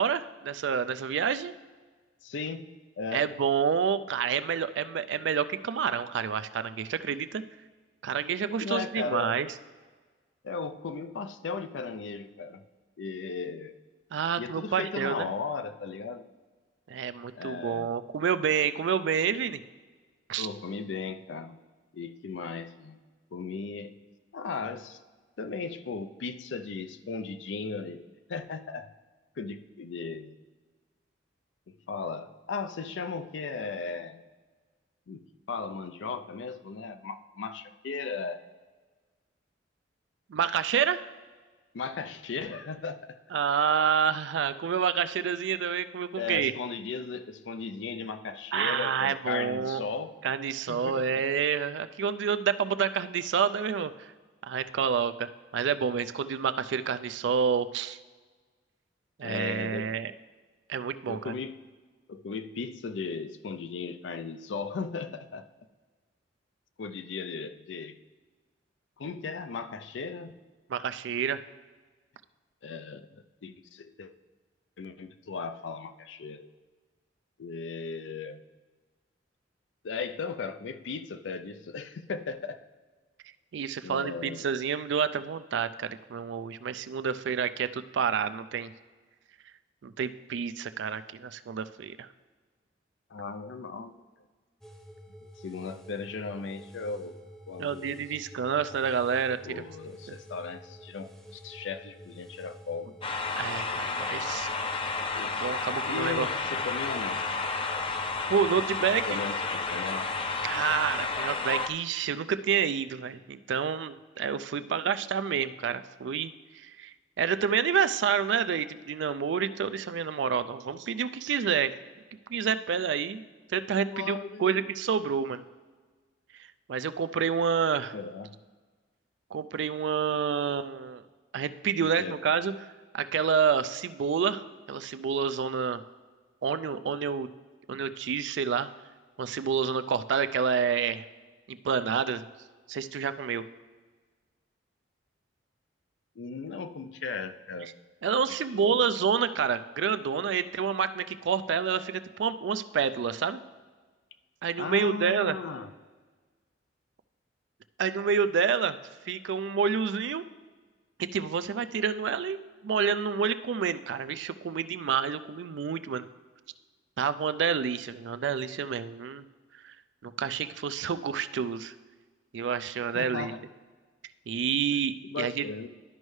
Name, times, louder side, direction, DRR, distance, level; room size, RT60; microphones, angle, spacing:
voice 1, 0.0-1.5 3.1-7.4 8.0-9.5 14.1-15.3 16.9-19.6 20.3-20.5 40.3-41.1 43.3-46.5 48.5-49.8 50.2-54.1 54.5-55.3 55.5-58.0 59.2-60.1 60.7-61.3 70.7-71.4 83.5-88.7 89.8-92.1 97.6-99.4 100.1-100.2 103.4-104.5 105.4-106.3 107.6-107.8 108.3-109.2 110.4-116.3 116.6-121.7 122.3-123.2 123.5-125.4 126.7-127.9 129.3-131.0 131.3-132.5 132.9-134.4 134.7-135.8 136.4-137.3 137.7-138.7 139.2-141.0 141.5-142.2 142.7-143.4 148.0-153.4 154.4-155.4 157.8-158.8 159.1-160.2 161.0-166.1 167.0-169.3 169.6-169.7 170.0-171.7 172.3-173.3 174.3-175.4, right 7 dB, 75° right, 13 dB, 0.4 m, -28 dB
voice 2, 2.2-2.7 3.0-3.3 8.6-9.4 10.4-12.6 13.0-13.7 14.4-16.3 17.3-18.0 20.4-21.6 21.9-23.0 23.3-24.0 24.3-25.0 25.4-28.9 29.4-30.4 31.7-34.2 35.1-38.4 41.7-43.2 46.2-50.2 50.7-51.1 59.2-60.0 61.1-61.6 62.1-65.5 66.8-68.0 69.0-70.4 72.6-74.1 74.8-76.5 77.4-78.4 79.8-82.6 83.8-84.4 93.1-93.9 95.4-97.2 97.5-98.0 99.4-102.9 105.1-105.4 105.8-107.2 108.4-108.6 109.1-110.1 114.7-114.8 123.9-124.6 127.9-128.4 131.8-132.2 146.2-147.7 148.5-148.9 154.6-155.7 172.9-173.4 174.7-175.7, left 5 dB, 90° left, 10 dB, 0.5 m, -36 dB
sound 1, 94.6-111.2, equal, 5° left, 0.7 m, -50 dB
sound 2, 103.0-111.7, left 3 dB, 30° left, 0.4 m, -31 dB
12.5 x 5.3 x 3.2 m, 1.4 s
head